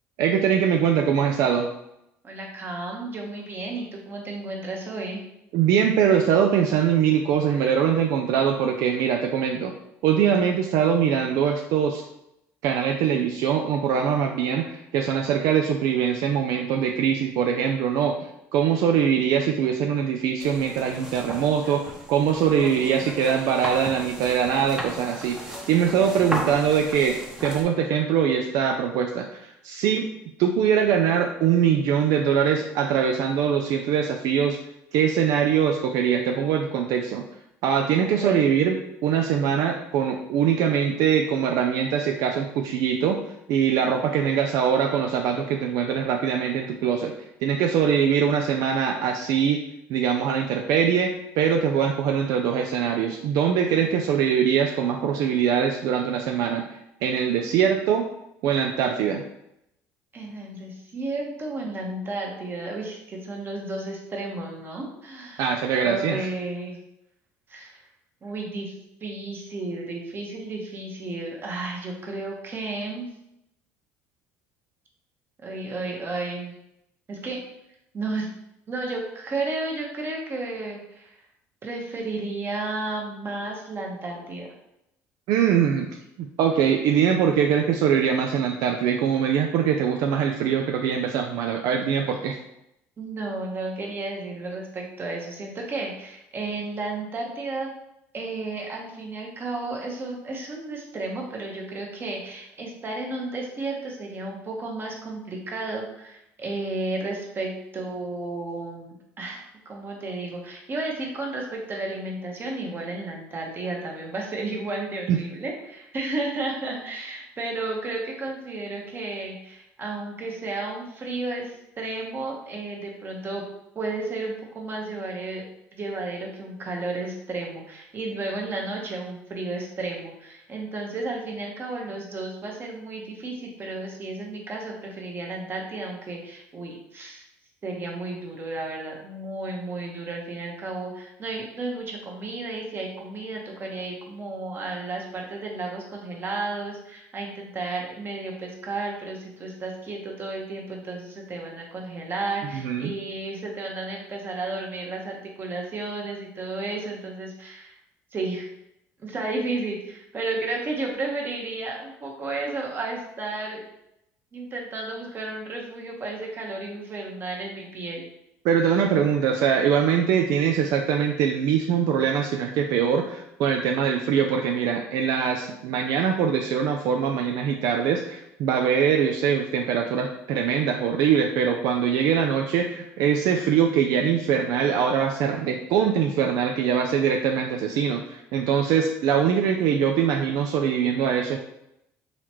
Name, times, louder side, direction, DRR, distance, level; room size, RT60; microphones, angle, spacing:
voice 1, 0.2-1.7 5.5-9.7 10.0-12.0 12.6-18.2 18.5-21.8 22.1-30.1 30.4-34.6 34.9-37.2 37.6-38.8 39.0-43.2 43.5-47.1 47.4-49.6 49.9-56.6 57.0-58.0 58.4-59.2 65.4-66.3 85.3-85.9 86.2-92.4 115.1-115.2 152.5-152.9 168.4-191.4, right 8 dB, 70° right, 3 dB, 0.4 m, -22 dB
voice 2, 2.2-5.2 22.8-23.1 38.0-38.4 60.1-65.5 65.8-66.8 67.5-67.9 68.2-68.7 69.0-73.1 75.4-76.5 77.1-77.4 77.9-78.3 78.7-81.2 81.6-84.5 93.0-97.7 98.1-123.4 123.7-125.5 125.7-137.3 137.6-157.8 158.1-158.5 159.0-163.6 164.3-168.1, right 2 dB, 35° right, 0 dB, 1.1 m, -33 dB
sound 1, 20.4-27.6, equal, 10° right, 0.8 m, -36 dB
3.9 x 3.1 x 3.0 m, 0.82 s
supercardioid pair, 85°, 6 cm